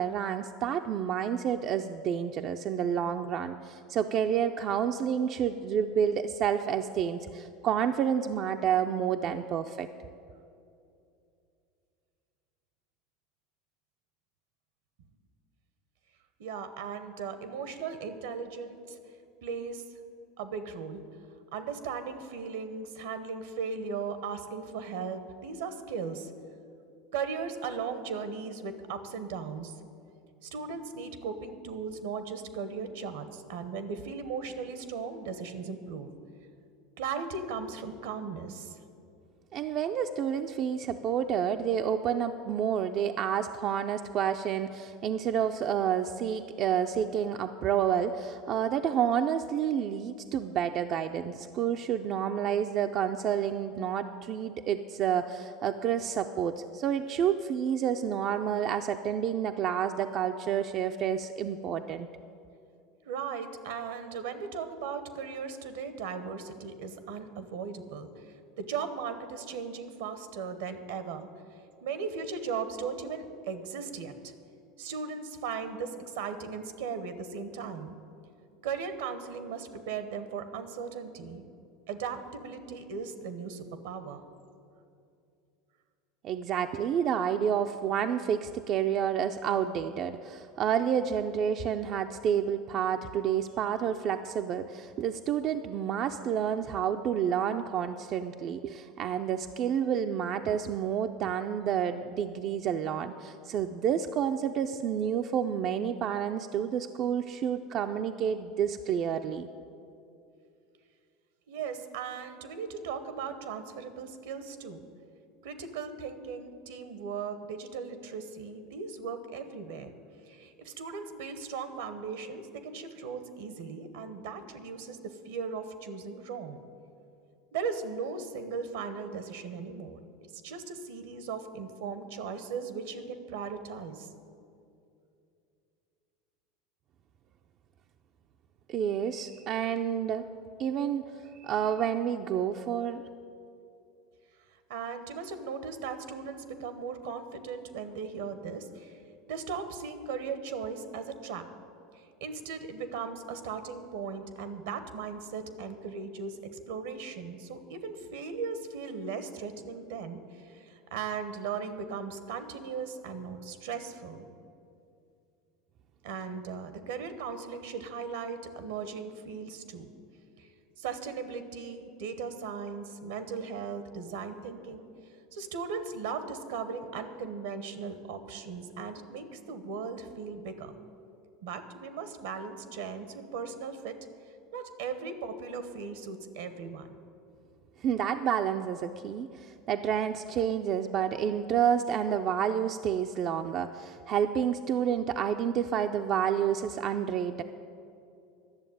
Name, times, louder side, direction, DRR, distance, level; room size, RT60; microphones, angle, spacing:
voice 1, 0.0-9.9 39.5-62.1 86.2-109.5 138.7-140.2 140.6-141.0 141.4-143.0 187.8-197.4, right 8 dB, 50° right, 6 dB, 0.4 m, -29 dB
voice 2, 16.4-19.0 19.4-19.8 20.4-21.0 21.5-26.3 27.1-29.7 30.4-36.1 37.0-38.8 63.0-71.3 71.8-74.3 74.8-78.0 78.6-81.4 81.9-84.2 111.5-114.9 115.4-119.9 120.2-126.6 127.5-130.0 130.4-134.1 144.7-149.0 149.3-151.4 151.9-156.4 156.7-164.3 166.0-169.9 170.4-170.5 170.8-174.8 175.3-180.7 181.4-184.0 184.5-186.9, right 5 dB, 80° right, 11 dB, 1.0 m, -37 dB
11.5 x 6.9 x 9.2 m, 2.5 s
supercardioid pair, 100°, 0 cm